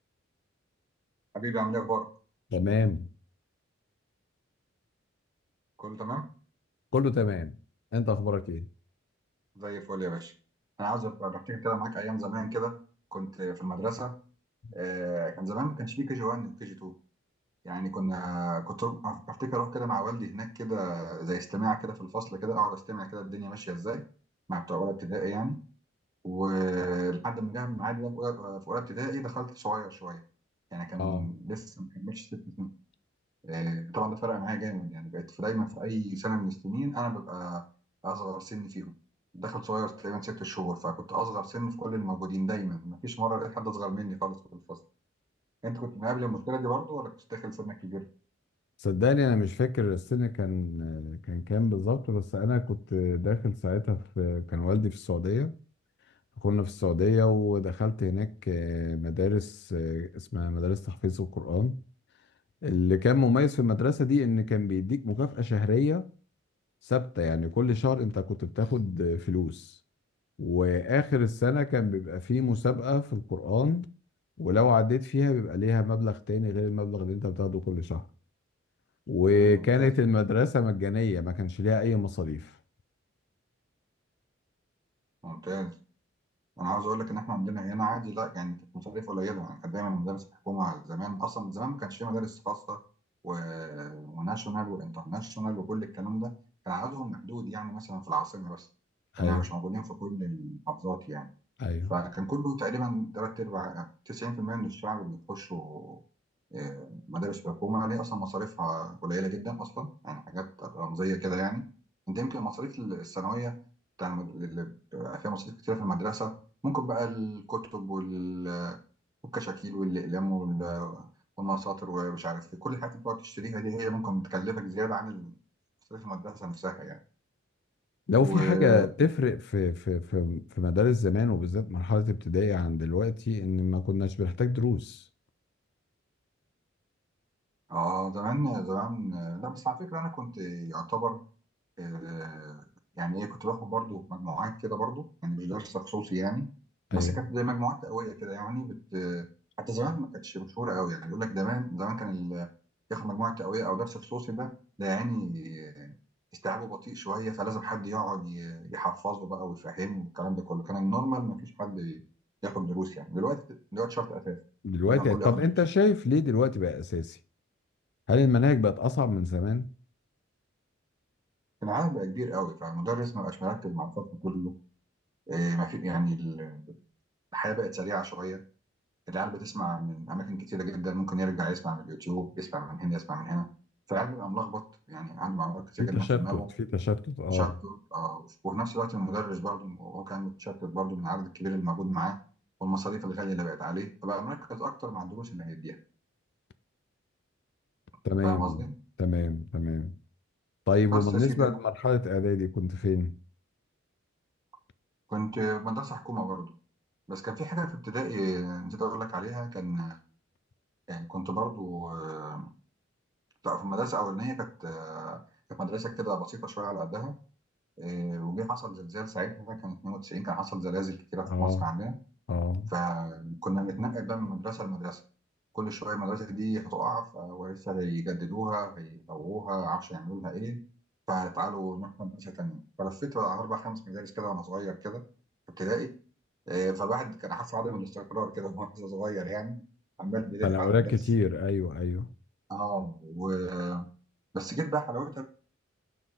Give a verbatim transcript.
حبيبي عامل ايه اخبارك؟ تمام. كله تمام؟ كله تمام. انت اخبارك ايه؟ زي الفل يا باشا. انا عاوز ابقى بحكي كده معاك ايام زمان كده كنت في المدرسه. آه كان زمان ما كانش فيه كي جي واحد وكي جي اتنين. يعني كنا كنت افتكر اروح كده مع والدي هناك كده، زي استماع كده في الفصل كده، اقعد استمع كده الدنيا ماشيه ازاي مع بتوع اولى ابتدائي يعني. ولحد ما جه الميعاد ده في اولى في أولى ابتدائي دخلت صغير شويه، يعني اه. كان لسه ما كملش ست سنين. آه، طبعا ده فرق معايا جامد، يعني بقيت في دايما في اي سنه من السنين انا ببقى اصغر سن فيهم. دخل صغير تقريبا ست شهور، فكنت اصغر سن في كل الموجودين دايما، مفيش مره لقيت حد اصغر مني خالص في الفصل. انت كنت مقابل المشكله دي برضه ولا كنت داخل سنك كبير؟ صدقني انا مش فاكر السن كان كان كام بالظبط، بس انا كنت داخل ساعتها في كان والدي في السعودية. كنا في السعودية ودخلت هناك آه، مدارس آه، اسمها مدارس تحفيظ القرآن. اللي كان مميز في المدرسة دي ان كان بيديك مكافأة شهرية ثابتة، يعني كل شهر انت كنت بتاخد آه، فلوس. واخر السنة كان بيبقى فيه مسابقة في القرآن، ولو عديت فيها بيبقى ليها مبلغ تاني غير المبلغ اللي انت بتاخده كل شهر. امم وكانت ممتاز. المدرسة مجانية، ما كانش ليها اي مصاريف. ممتاز. انا عاوز اقول لك ان احنا عندنا هنا عادي، لا يعني كانت مصاريف قليله، يعني كانت دايما مدارس الحكومه زمان، اصلا زمان ما كانش في مدارس خاصه و... وناشونال وانترناشونال وكل الكلام ده، كان عددهم محدود، يعني مثلا في العاصمه بس، يعني ايوه. مش موجودين في كل المحافظات يعني. ايوه. فكان كله تقريبا تلات ارباع تسعين في المية من الشعب بيخشوا آه، مدارس الحكومه، اللي هي اصلا مصاريفها قليله جدا اصلا، يعني حاجات رمزيه كده يعني. انت يمكن المصاريف السنويه بتاع المد- اللي بيبقى فيها مصاريف كتير في المدرسه، ممكن بقى الكتب وال- والكشاكيل والأقلام وال- والمساطر ومش عارف إيه. كل الحاجات اللي بتقعد تشتريها دي هي ممكن تكلفك زيادة عن مصاريف المدرسة نفسها يعني. لو في حاجة و تفرق في في في في مدارس زمان وبالذات مرحلة ابتدائي عن دلوقتي، ان ما كناش بنحتاج دروس. اه زمان زمان. لا بس على فكرة أنا كنت يعتبر آه، يعني إيه، كنت باخد برضو مجموعات كده برضو، يعني مش درس خصوصي يعني، بس ايوه. كانت زي مجموعات قوية كده يعني بت حتى زمان ما كانتش مشهورة قوي، يعني يقول لك زمان زمان كان ال... ياخد مجموعة تقوية أو درس خصوصي ده ده يعني استيعابه بطيء شوية، فلازم حد يقعد ي- يحفظه بقى ويفهمه والكلام ده كله. كان النورمال ما فيش حد ياخد دروس، يعني دلوقتي دلوقتي شرط أساسي لازم دلوقتي كله طب ياخد انت دروس. شايف ليه دلوقتي بقى اساسي؟ هل المناهج بقت اصعب من زمان؟ العدد بقى كبير قوي، فالمدرس ما بقاش مركز مع الفصل كله. إيه، ما في يعني ال- الحياة بقت سريعة شوية. العيال بتسمع من أماكن كتيرة جدا، ممكن يرجع يسمع من اليوتيوب، يسمع من هنا يسمع من هنا، فالعيال بيبقى ملخبط، يعني عنده معلومات كتير في جدا في تشتت دماغه. في تشتت تشتت. اه. اه وفي نفس الوقت المدرس برضه هو كان متشتت برضه من العدد الكبير اللي موجود معاه، والمصاريف الغالية اللي بقت عليه، فبقى مركز أكتر مع الدروس اللي هيديها. فاهم قصدي؟ تمام تمام تمام. طيب بس يا سيدي وبالنسبة أنا لمرحلة اعدادي كنت فين؟ كنت مدرسة حكومة برضه، بس كان في حاجة في ابتدائي نسيت أقول لك عليها. كان يعني كنت برضه آه، لا في المدرسة الأولانية كانت آه، كانت مدرسة كده بسيطة شوية على قدها. آه، وجه حصل زلزال ساعتها، كان اتنين وتسعين، كان حصل زلازل كتيرة في مصر اه. عندنا. اه. فكنا بنتنقل بقى من مدرسة لمدرسة، كل شوية المدرسة دي هتقع ف- ولسه هيجددوها هيطوروها معرفش يعملوا لها إيه، فتعالوا نروح مدرسة تانية. فلفيت على أربع خمس مدارس كده وأنا صغير كده في ابتدائي. آه، فالواحد كان حاسس عدم الاستقرار كده وهو لسه صغير يعني، عمال بيلف على فالأوراق مدارس. كتير، ايوه ايوه. اه و بس جيت بقى حلاوتها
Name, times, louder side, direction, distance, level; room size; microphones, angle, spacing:
voice 1, 1.3-2.1 5.8-6.3 9.6-10.3 10.8-12.8 13.1-14.2 14.7-16.9 17.6-24.0 24.5-25.6 26.2-30.2 30.7-32.7 33.4-37.6 38.0-38.9 39.3-44.4 44.7-44.8 45.6-48.1 79.3-79.9 85.2-85.8 86.6-92.8 93.2-96.3 96.7-98.7 99.2-101.3 101.9-106.0 106.5-111.7 112.1-113.6 114.0-118.8 119.3-121.1 121.4-125.4 125.9-127.0 128.2-128.9 137.7-141.2 141.8-142.6 143.0-146.5 146.9-149.3 149.6-152.5 152.9-154.5 154.8-155.9 156.4-162.0 162.4-163.4 163.7-164.4 164.9-165.5 171.6-174.5 175.3-176.8 177.3-178.4 179.1-183.5 183.9-186.5 187.3-192.2 192.6-195.8 198.2-198.8 200.9-201.6 205.1-206.5 207.1-210.0 210.9-212.5 213.4-215.2 215.5-217.1 217.8-222.0 222.7-225.0 225.5-230.6 231.1-235.0 235.6-235.9 236.5-239.6 240.0-241.0 242.5-243.9 244.3-245.2, right 2 dB, 20° right, 0.8 m, -33 dB
voice 2, 2.5-3.1 6.9-7.5 7.9-8.7 31.0-31.3 48.8-55.5 56.4-61.8 62.6-66.0 66.9-69.7 70.4-73.9 74.4-78.0 79.1-82.5 99.2-99.4 101.6-101.9 128.1-135.0 146.9-147.2 164.6-167.2 168.1-169.7 185.8-186.4 186.7-187.5 198.0-198.6 199.0-199.9 200.7-203.1 221.3-221.6 222.3-222.7 240.4-242.1, left 4 dB, 60° left, 0.4 m, -26 dB
6.3 x 5.8 x 4.8 m
head